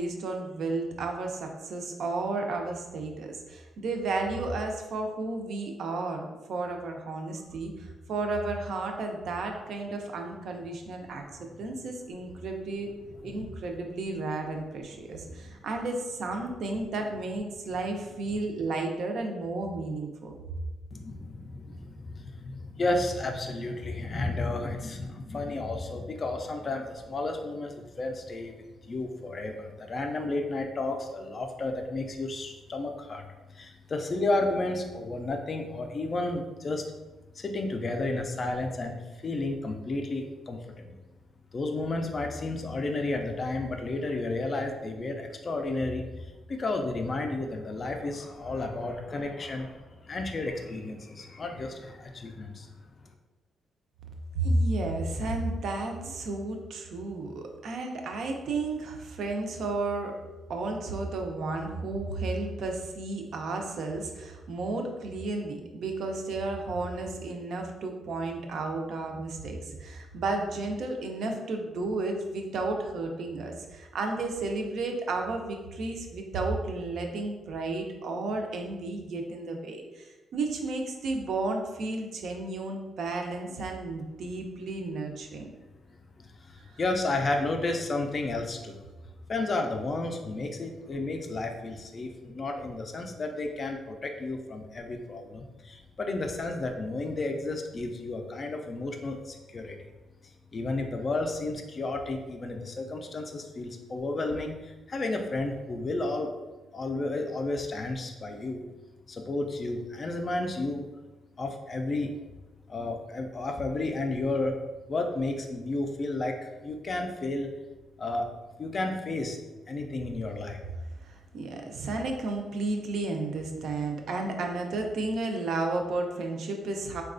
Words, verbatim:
based on wealth, our success, or our status. They value us for who we are, for our honesty, for our heart, and that kind of unconditional acceptance is incredibly, incredibly rare and precious. And it's something that makes life feel lighter and more meaningful. Yes, absolutely. And uh, it's funny also because sometimes the smallest moments with friends stay with you forever. The random late night talks, the laughter that makes your stomach hurt, the silly arguments over nothing, or even just sitting together in a silence and feeling completely comfortable. Those moments might seem ordinary at the time, but later you realize they were extraordinary because they remind you that the life is all about connection and shared experiences, not just achievements. Yes, and that's so true. And I think friends are also the one who help us see ourselves more clearly because they are honest enough to point out our mistakes, but gentle enough to do it without hurting us. And they celebrate our victories without letting pride or envy get in the way, which makes the bond feel genuine, balanced, and deeply nurturing. Yes, I have noticed something else too. Friends are the ones who makes it who makes life feel safe, not in the sense that they can protect you from every problem, but in the sense that knowing they exist gives you a kind of emotional security. Even if the world seems chaotic, even if the circumstances feels overwhelming, having a friend who will all, always always stands by you, supports you, and reminds you of every uh, of every and your worth makes you feel like you can feel uh, you can face anything in your life. Yes, and I completely understand. And another thing I love about friendship is how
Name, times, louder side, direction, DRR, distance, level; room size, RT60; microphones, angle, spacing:
voice 1, 0.0-6.2 6.5-12.9 13.2-20.3 54.3-60.1 60.5-85.5 121.0-127.0, right 2 dB, 65° right, 3 dB, 0.4 m, -32 dB
voice 2, 13.1-13.4 15.0-15.5 20.9-33.2 33.5-36.8 37.3-39.0 39.2-41.0 41.5-52.7 86.2-88.8 89.3-99.8 100.2-106.3 106.7-108.7 109.1-110.9 111.4-112.1 112.7-114.5 114.9-117.5 118.0-118.3 118.6-119.4 119.7-120.6, left 2 dB, 35° left, 4 dB, 0.3 m, -32 dB
4.0 x 2.2 x 2.5 m, 1.2 s
cardioid pair, 135°, 0 cm